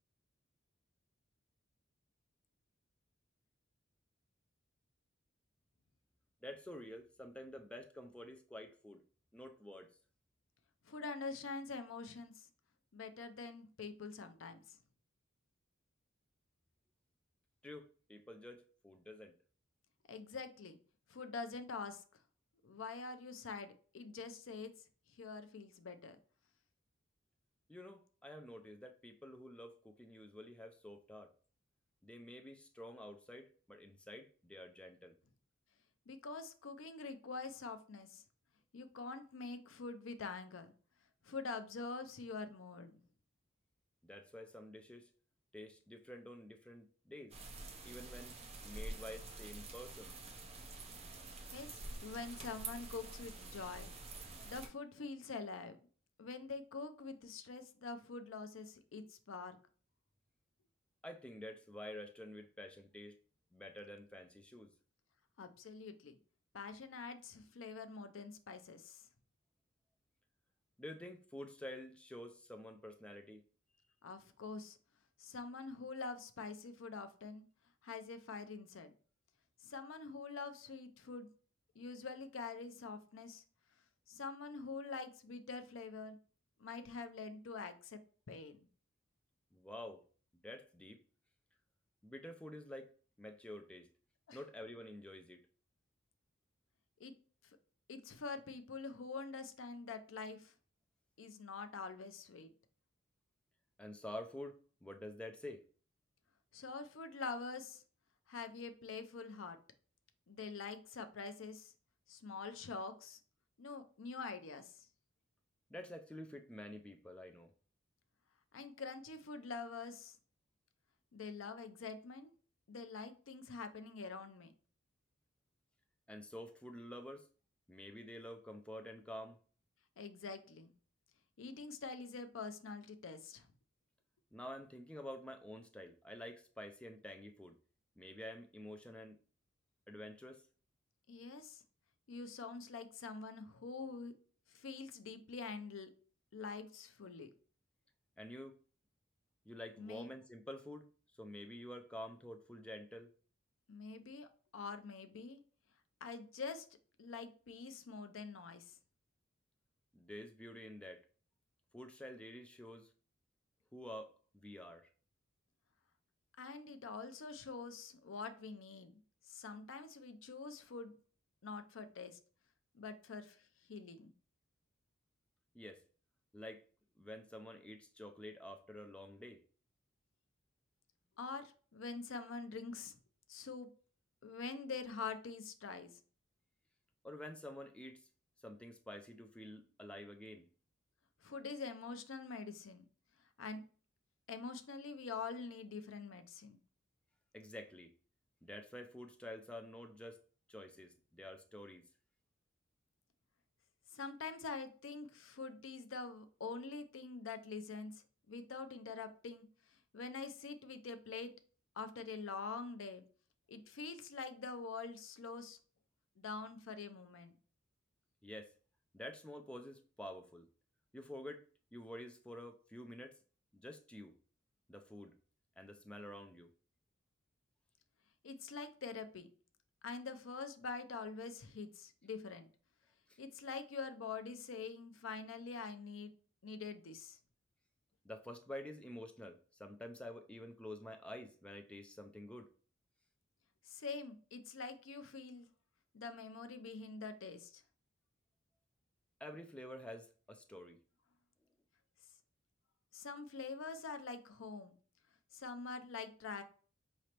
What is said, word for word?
That's so real. Sometimes the best comfort is quiet food, not words. Food understands emotions better than people sometimes. True, people judge, food doesn't. Exactly. Food doesn't ask, why are you sad? It just says, here feels better. You know, I have noticed that people who love cooking usually have soft heart. They may be strong outside, but inside they are gentle. Because cooking requires softness. You can't make food with anger. Food absorbs your mood. That's why some dishes taste different on different days, even when made by same person. Yes, when someone cooks with joy, the food feels alive. When they cook with stress, the food loses its spark. I think that's why restaurant with passion taste better than fancy shoes. Absolutely. Passion adds flavor more than spices. Do you think food style shows someone personality? Of course, someone who loves spicy food often has a fire inside. Someone who loves sweet food usually carries softness. Someone who likes bitter flavor might have learned to accept pain. Wow, that's deep. Bitter food is like mature taste. Not everyone enjoys it. It, it's for people who understand that life is not always sweet. And sour food, what does that say? Sour food lovers have a playful heart. They like surprises, small shocks, no new ideas. That's actually fit many people I know. And crunchy food lovers, they love excitement. They like things happening around me. And soft food lovers, maybe they love comfort and calm. Exactly. Eating style is a personality test. Now I'm thinking about my own style. I like spicy and tangy food. Maybe I'm emotion and adventurous. Yes, you sounds like someone who feels deeply and l- lives fully. And you you like warm May- and simple food, so maybe you are calm, thoughtful, gentle. Maybe or maybe I just like peace more than noise. There's beauty in that. Food style really shows who are, we are. And it also shows what we need. Sometimes we choose food not for taste but for healing. Yes, like when someone eats chocolate after a long day. Or when someone drinks soup when their heart is dry. Or when someone eats something spicy to feel alive again. Food is emotional medicine, and emotionally, we all need different medicine. Exactly. That's why food styles are not just choices, they are stories. Sometimes I think food is the only thing that listens without interrupting. When I sit with a plate after a long day, it feels like the world slows down for a moment. Yes, that small pause is powerful. You forget your worries for a few minutes, just you, the food, and the smell around you. It's like therapy, and the first bite always hits different. It's like your body saying, "Finally, I need needed this." The first bite is emotional. Sometimes I will even close my eyes when I taste something good. Same, it's like you feel the memory behind the taste. Every flavor has a story. Some flavors are like home, some are like track.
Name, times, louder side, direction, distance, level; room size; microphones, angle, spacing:
voice 1, 6.4-9.0 9.3-9.9 17.6-19.4 27.7-31.3 32.0-35.1 44.0-45.1 45.5-47.4 47.8-48.3 48.6-50.2 61.0-63.2 63.5-64.7 70.8-73.4 89.5-90.0 90.4-91.0 92.0-92.9 93.2-93.9 94.3-95.5 103.8-105.6 115.7-117.5 126.1-127.3 127.7-129.4 134.3-137.5 138.0-139.2 139.9-140.4 148.2-148.5 149.5-150.8 151.2-153.1 159.9-161.0 161.7-162.9 163.7-164.9 175.5-175.8 176.3-176.6 177.0-179.4 187.0-188.1 188.4-190.5 197.3-197.9 198.4-200.2 200.5-201.8 218.2-218.5 218.9-220.5 220.9-221.4 221.7-223.1 223.5-224.1 224.7-225.1 225.6-226.5 233.1-233.2 238.0-242.5 249.2-250.8, left 1 dB, 5° left, 0.3 m, -49 dB
voice 2, 10.8-12.5 12.9-14.8 20.1-20.8 21.1-22.0 22.6-24.7 25.2-26.2 36.1-38.2 38.7-40.7 41.2-43.0 51.5-53.9 54.4-55.8 56.2-59.6 65.4-66.1 66.5-69.0 74.0-74.8 75.2-77.4 77.8-78.9 79.6-81.3 81.8-83.4 84.1-86.2 86.6-88.0 88.3-88.7 94.3-94.4 97.0-97.1 97.9-100.5 101.2-102.5 106.5-107.8 108.3-109.6 110.3-111.7 112.1-113.2 113.6-114.9 118.5-120.2 121.1-122.3 122.7-124.5 130.0-130.7 131.4-133.5 141.1-141.6 142.1-144.1 144.5-145.9 146.3-147.3 149.8-150.1 153.7-155.4 156.0-156.7 157.0-158.8 166.4-168.9 169.3-170.9 171.4-172.2 172.7-174.1 181.2-182.9 183.3-183.7 184.2-185.9 191.2-192.8 193.4-193.6 194.3-196.6 203.9-209.5 209.9-211.3 211.8-213.0 213.5-215.6 216.2-217.3 228.2-229.3 229.8-232.5 233.2-236.1 236.4-237.2 243.7-245.5 245.9-247.6 252.9-254.8 255.3-256.4, left 4 dB, 75° left, 0.5 m, -45 dB
sound 1, 47.3-54.7, right 2 dB, 30° right, 0.6 m, -48 dB
4.9 x 3.2 x 2.9 m
head